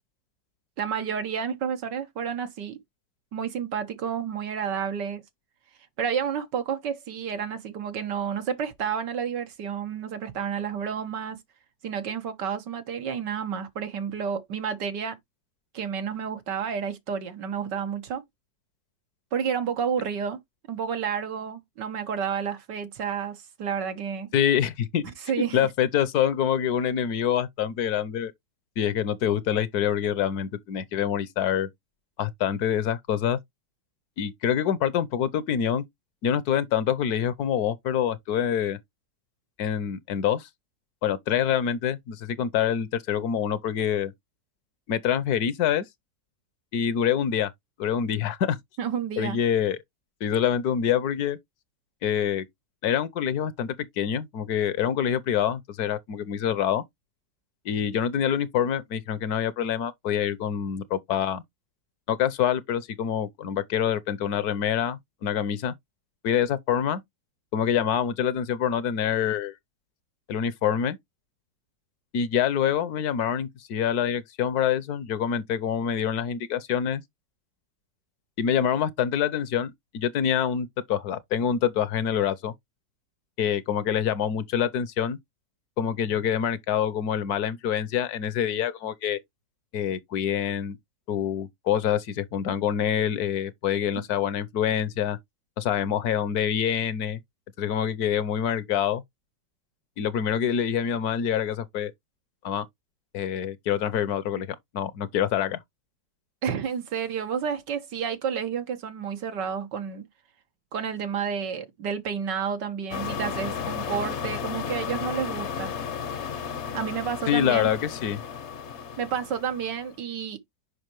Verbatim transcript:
La mayoría de mis profesores fueron así, muy simpáticos, muy agradables, pero había unos pocos que sí eran así como que no, no se prestaban a la diversión, no se prestaban a las bromas, sino que enfocados a su materia y nada más. Por ejemplo, mi materia que menos me gustaba era historia, no me gustaba mucho porque era un poco aburrido, un poco largo, no me acordaba de las fechas, la verdad que Sí, sí. las fechas son como que un enemigo bastante grande si es que no te gusta la historia porque realmente tenés que memorizar bastante de esas cosas. Y creo que comparto un poco tu opinión. Yo no estuve en tantos colegios como vos, pero estuve en, en dos. Bueno, tres realmente. No sé si contar el tercero como uno porque me transferí, ¿sabes? Y duré un día. Duré un día. Un día. Porque, sí, solamente un día porque eh, era un colegio bastante pequeño. Como que era un colegio privado, entonces era como que muy cerrado. Y yo no tenía el uniforme. Me dijeron que no había problema. Podía ir con ropa no casual, pero sí como con un vaquero, de repente una remera, una camisa. Fui de esa forma, como que llamaba mucho la atención por no tener el uniforme. Y ya luego me llamaron inclusive a la dirección para eso. Yo comenté cómo me dieron las indicaciones y me llamaron bastante la atención. Y yo tenía un tatuaje, o sea, tengo un tatuaje en el brazo que como que les llamó mucho la atención, como que yo quedé marcado como el mala influencia en ese día, como que eh, cuiden sus cosas si se juntan con él, eh, puede que él no sea buena influencia, no sabemos de dónde viene, entonces como que quedé muy marcado. Y lo primero que le dije a mi mamá al llegar a casa fue, mamá, eh, quiero transferirme a otro colegio, no, no quiero estar acá. En serio, vos sabés que sí, hay colegios que son muy cerrados con, con el tema de, del peinado también. Si te haces un corte, como que a ellos no les gusta. A mí me pasó Sí, la verdad también, que sí. me pasó también y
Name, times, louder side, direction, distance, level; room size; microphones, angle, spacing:
voice 1, 0.8-2.8 3.3-5.2 6.0-11.4 11.8-15.2 15.7-18.2 19.3-20.4 20.7-24.3 25.3-25.6 48.8-49.4 94.0-94.1 106.4-110.1 110.7-115.7 116.7-117.7 119.0-120.4, right 7 dB, 90° right, 1.9 m, -30 dB
voice 2, 24.3-25.0 25.5-28.3 28.8-31.7 32.2-33.4 34.2-35.9 36.2-38.8 39.6-40.5 41.0-44.1 44.9-45.8 46.7-47.5 47.8-48.6 49.2-49.8 50.2-51.4 52.0-52.4 52.8-56.8 57.6-61.4 62.1-65.7 66.2-67.0 67.5-69.5 70.3-71.0 72.1-77.0 78.4-82.5 83.4-85.2 85.8-89.2 89.7-90.8 91.1-95.2 95.6-97.2 97.6-99.0 100.0-101.9 102.4-102.7 103.1-105.6 117.3-118.2, left 9 dB, 70° left, 1.2 m, -26 dB
sound 1, 112.9-119.9, left 7 dB, 55° left, 0.9 m, -34 dB
6.5 x 5.5 x 3.0 m
omnidirectional pair, 1.8 m